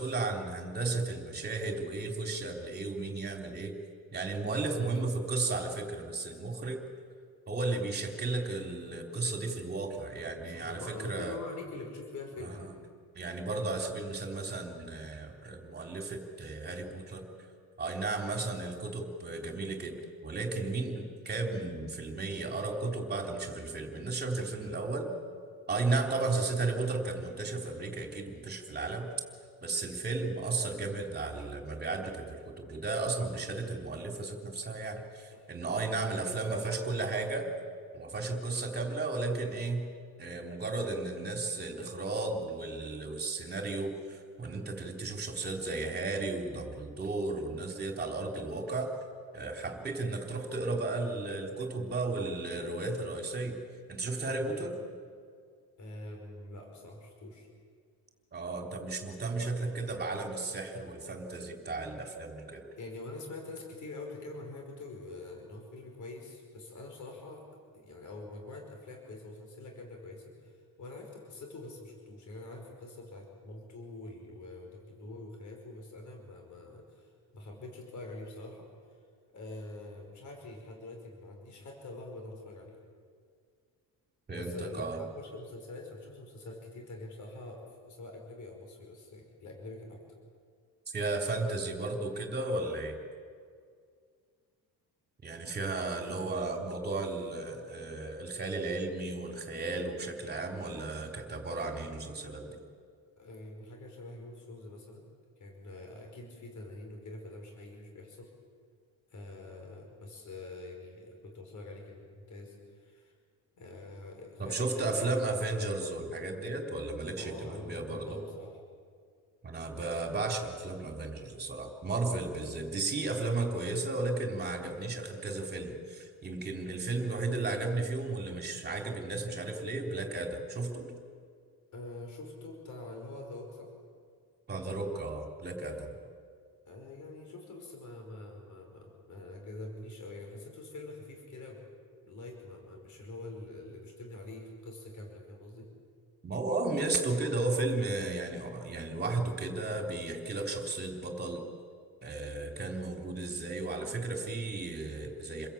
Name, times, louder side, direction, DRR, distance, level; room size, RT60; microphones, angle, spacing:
voice 1, 0.0-3.7 4.1-6.8 7.5-11.4 12.4-12.6 13.1-17.3 17.8-20.0 20.2-25.1 25.7-29.1 29.6-37.5 37.9-39.8 40.2-48.9 49.3-53.6 53.9-54.8 58.3-62.6 84.3-85.0 90.9-93.0 95.2-102.6 114.4-118.2 119.4-130.9 134.5-136.1 146.2-151.4 152.0-155.5, right 3 dB, 25° right, 3 dB, 3.5 m, -34 dB
voice 2, 10.4-12.7 17.9-18.1 35.3-36.1 54.3-54.7 55.8-57.5 62.8-67.5 67.7-78.7 79.3-82.8 84.3-90.0 96.1-96.5 103.2-105.0 105.4-108.3 109.1-113.1 113.6-115.2 117.2-118.6 122.4-122.6 131.7-133.7 136.6-141.7 142.0-145.7, left 2 dB, 50° left, 2 dB, 5.4 m, -45 dB
28.5 x 21.5 x 8.7 m, 2.1 s
cardioid pair, 160°, 37 cm